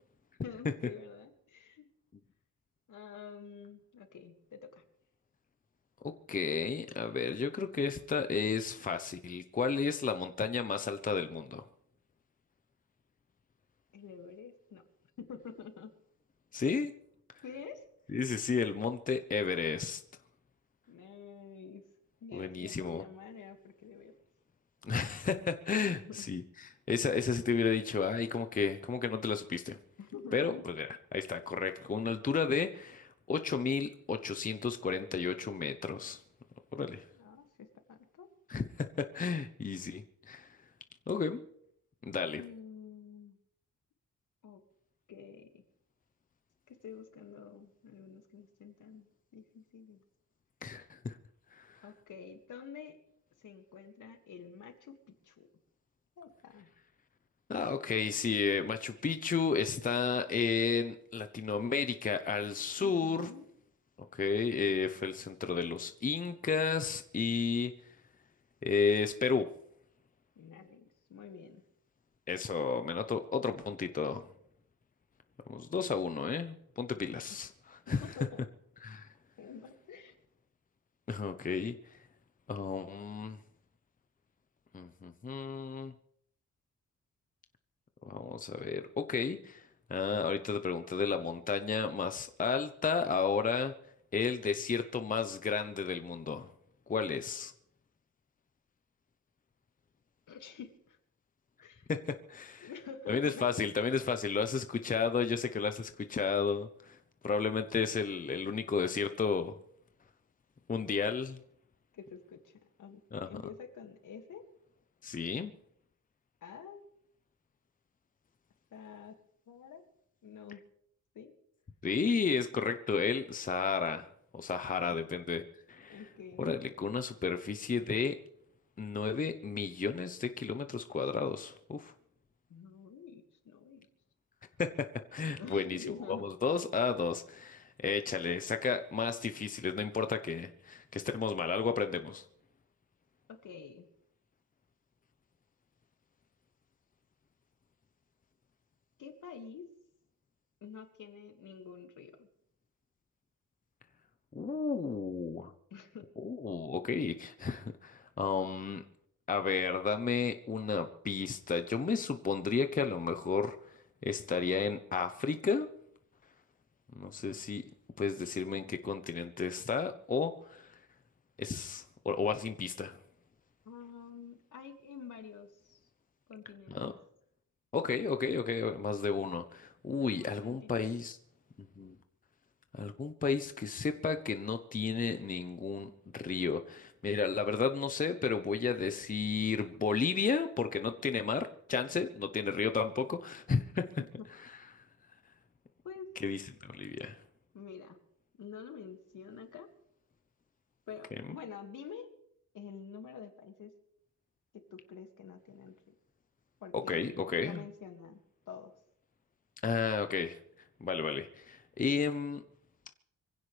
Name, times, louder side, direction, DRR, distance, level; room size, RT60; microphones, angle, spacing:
voice 1, 0.4-1.9 2.9-4.8 13.9-14.8 15.2-15.9 17.4-18.2 20.9-21.8 22.2-24.1 25.7-26.3 30.0-30.7 37.1-38.3 42.4-43.4 44.4-44.6 45.1-45.6 46.7-49.1 49.3-50.0 51.8-53.0 53.4-55.5 56.2-56.7 62.8-63.5 70.4-71.6 77.1-77.2 78.0-78.4 79.4-80.1 100.3-101.0 101.6-101.9 102.6-104.1 111.9-113.0 113.3-114.4 116.4-116.9 118.7-119.2 119.5-119.8 120.2-120.6 121.1-121.3 124.6-125.0 125.9-126.4 132.5-133.9 135.4-136.3 143.3-143.9 149.0-149.7 150.6-152.3 155.7-156.1 173.7-175.8 176.3-176.8 180.1-180.7 194.2-194.3 195.8-196.1 197.5-198.0 198.4-199.7 200.9-202.1 202.5-203.7 204.5-205.9 206.6-208.2 208.5-208.7, left 7 dB, 80° left, 5 dB, 2.3 m, -48 dB
voice 2, 6.3-11.6 16.5-16.9 18.1-20.0 22.3-23.0 24.9-29.8 30.3-36.2 36.7-37.1 38.5-38.9 39.1-40.5 41.1-41.4 42.1-42.4 50.6-51.2 51.5-51.8 57.5-63.3 64.1-67.7 68.6-69.5 72.3-74.2 75.5-78.1 78.8-79.1 81.1-81.8 82.5-83.4 84.7-85.9 88.0-89.6 89.9-93.7 94.1-96.5 96.9-97.5 102.1-102.7 103.1-107.0 107.2-109.5 110.7-111.4 113.1-113.3 115.0-115.5 121.8-124.1 124.3-125.4 125.7-126.0 126.4-128.1 128.8-131.9 134.6-134.9 135.1-135.8 136.1-142.2 154.3-155.5 156.2-158.8 159.3-163.6 164.0-165.7 167.0-167.6 168.0-170.7 171.4-173.0 176.7-176.9 177.7-181.2 181.8-181.9 182.7-193.9 194.7-194.8 196.2-197.2 206.7-207.6 209.6-210.4 210.8-212.4, left 5 dB, 25° left, 9 dB, 0.8 m, -33 dB
24.0 x 16.0 x 3.4 m, 0.69 s
wide cardioid pair, 150°, 30 cm